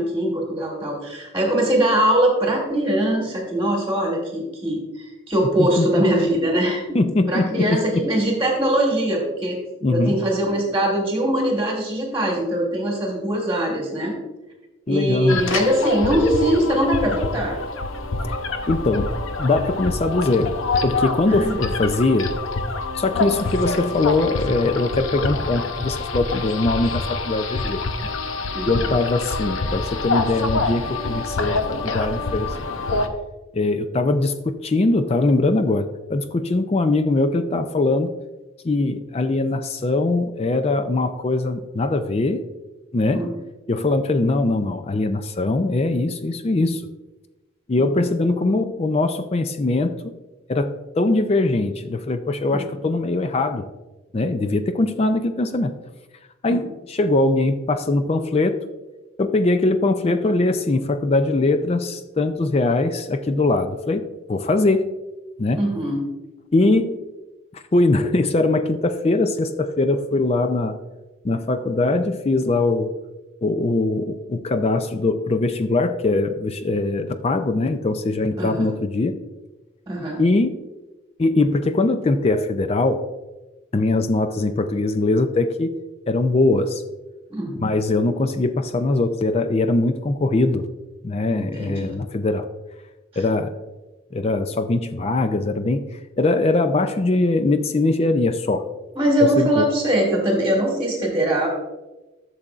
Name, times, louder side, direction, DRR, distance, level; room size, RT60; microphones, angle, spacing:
voice 1, 0.0-4.8 5.3-6.8 7.3-9.6 9.9-14.1 14.9-17.5 21.3-21.6 28.5-28.9 43.1-43.3 47.9-48.1 52.5-52.6 56.5-56.6 65.5-66.0 78.4-78.7 79.9-80.2 87.3-87.7 91.4-92.0 98.9-101.5, right 1 dB, 10° right, -2 dB, 1.5 m, -22 dB
voice 2, 6.9-8.1 9.8-10.2 14.9-15.4 18.2-22.4 23.0-28.1 28.7-32.6 33.5-38.1 38.6-42.5 42.9-43.3 43.7-46.8 47.7-50.1 50.5-53.7 54.1-55.8 56.4-58.7 59.2-64.9 65.4-65.6 66.5-67.0 67.5-70.8 71.2-72.9 73.4-79.2 80.2-80.6 81.2-83.1 83.7-85.7 86.1-86.8 87.6-90.7 91.0-92.5 93.2-93.5 94.1-95.9 96.2-98.7 99.2-99.7, left 2 dB, 30° left, 9 dB, 0.4 m, -21 dB
sound 1, 15.3-33.1, left 3 dB, 90° left, 0.7 m, -26 dB
12.5 x 6.6 x 2.4 m, 1.1 s
head